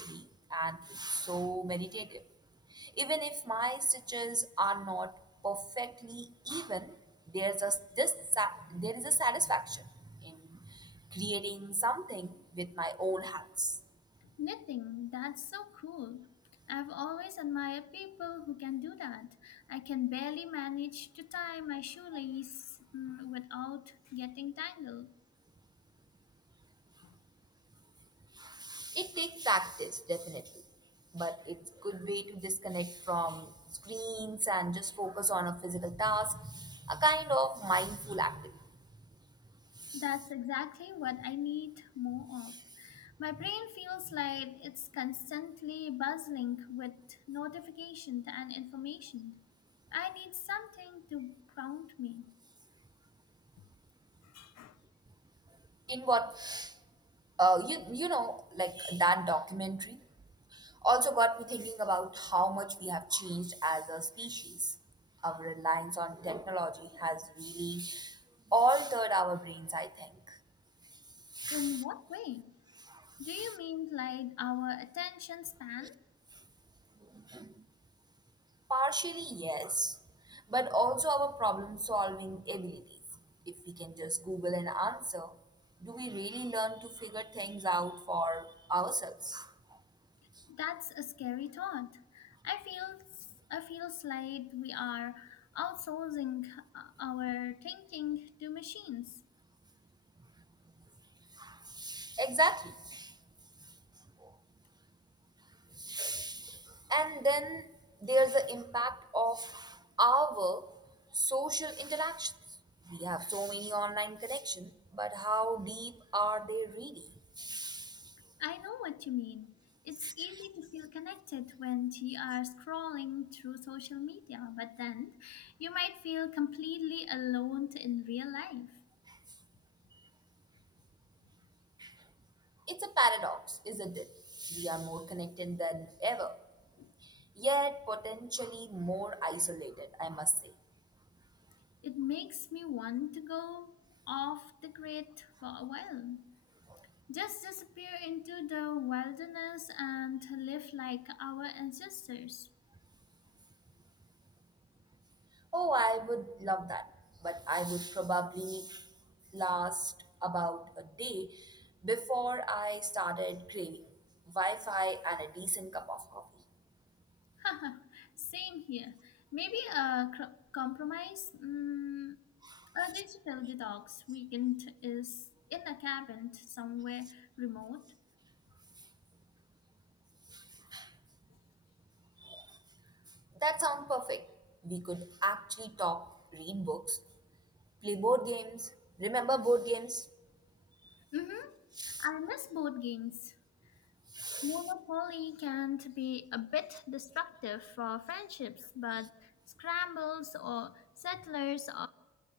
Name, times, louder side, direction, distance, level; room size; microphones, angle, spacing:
voice 1, 0.0-2.2 2.7-5.1 5.4-7.0 7.3-9.8 10.2-13.8 28.4-30.5 31.1-33.5 33.8-38.6 39.8-40.0 55.9-56.7 57.4-60.0 60.5-64.7 65.2-68.2 68.5-70.4 71.3-71.8 72.9-73.5 77.1-77.5 78.7-80.0 80.3-82.8 83.5-85.4 85.8-89.5 101.4-103.1 104.2-104.3 105.8-106.6 106.9-107.7 108.0-110.7 111.1-112.3 112.9-117.0 117.4-118.0 120.0-120.1 129.1-129.2 131.8-131.9 132.7-134.1 134.4-136.4 137.0-140.5 155.5-156.9 157.2-158.8 159.3-159.9 160.2-163.8 164.4-166.3 172.4-172.6 180.3-180.4 180.7-180.9 182.2-182.5 183.4-184.3 184.6-187.0 187.8-188.7 189.0-190.0 191.8-192.0 194.1-194.6, right 1 dB, 10° right, 0.7 m, -34 dB
voice 2, 14.4-16.3 16.7-25.1 27.0-27.1 39.9-49.4 49.9-52.4 54.2-54.8 71.5-72.5 73.2-76.0 90.5-99.2 118.4-119.6 119.8-128.8 136.8-136.9 141.8-143.7 144.1-146.2 147.1-152.5 167.4-172.2 172.7-175.2 175.5-177.9 191.1-193.3 194.4-199.3 199.6-201.9, left 12 dB, 55° left, 0.6 m, -39 dB
29.0 x 14.5 x 7.1 m
hypercardioid pair, 45°, 33 cm